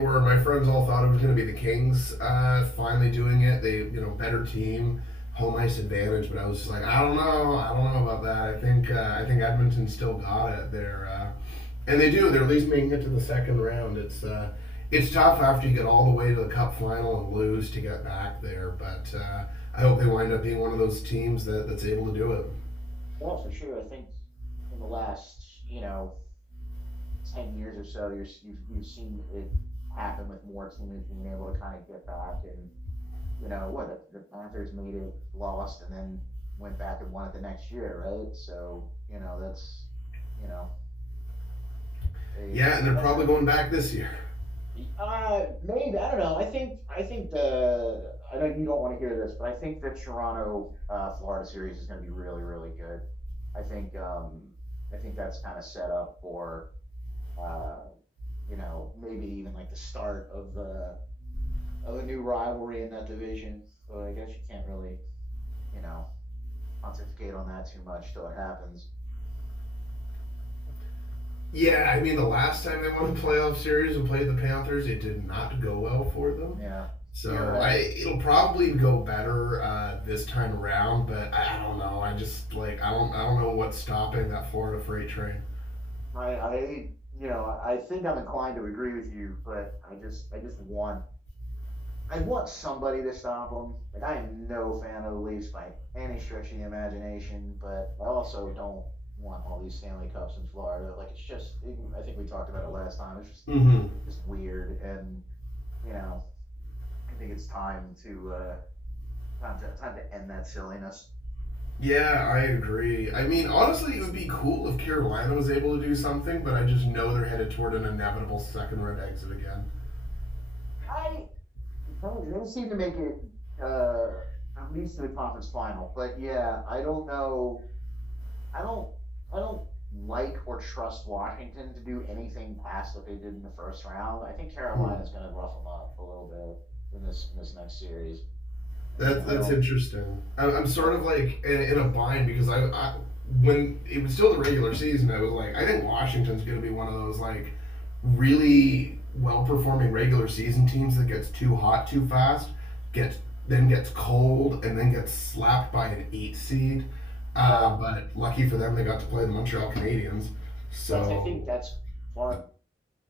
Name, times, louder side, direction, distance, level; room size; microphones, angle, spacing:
voice 1, 0.0-22.5 42.5-44.3 71.5-76.6 77.1-85.4 103.5-103.9 111.8-119.6 134.7-135.0 139.0-147.5 148.0-153.2 153.4-156.9 157.3-160.3 160.7-161.4, left 1 dB, 70° left, 0.7 m, -25 dB
voice 2, 23.2-24.1 24.7-26.1 27.2-29.5 29.9-32.7 33.4-36.2 36.6-39.8 40.4-40.7 42.3-42.6 42.9-43.2 44.7-53.0 53.5-54.5 54.9-56.6 57.4-57.9 58.5-61.0 61.8-63.6 63.9-65.0 65.7-66.0 66.8-68.8 76.5-76.9 77.2-77.7 86.1-86.9 87.1-91.0 92.1-98.8 99.2-103.4 104.1-105.2 105.8-106.2 107.1-108.6 109.4-111.1 120.9-121.3 121.9-123.3 123.6-124.3 124.6-127.6 128.5-128.9 129.3-129.6 129.9-136.5 136.9-138.2 138.9-139.6 140.8-140.9 157.4-157.7 160.9-161.7 162.2-162.3, equal, 5° right, 0.4 m, -35 dB
2.1 x 2.0 x 2.8 m
head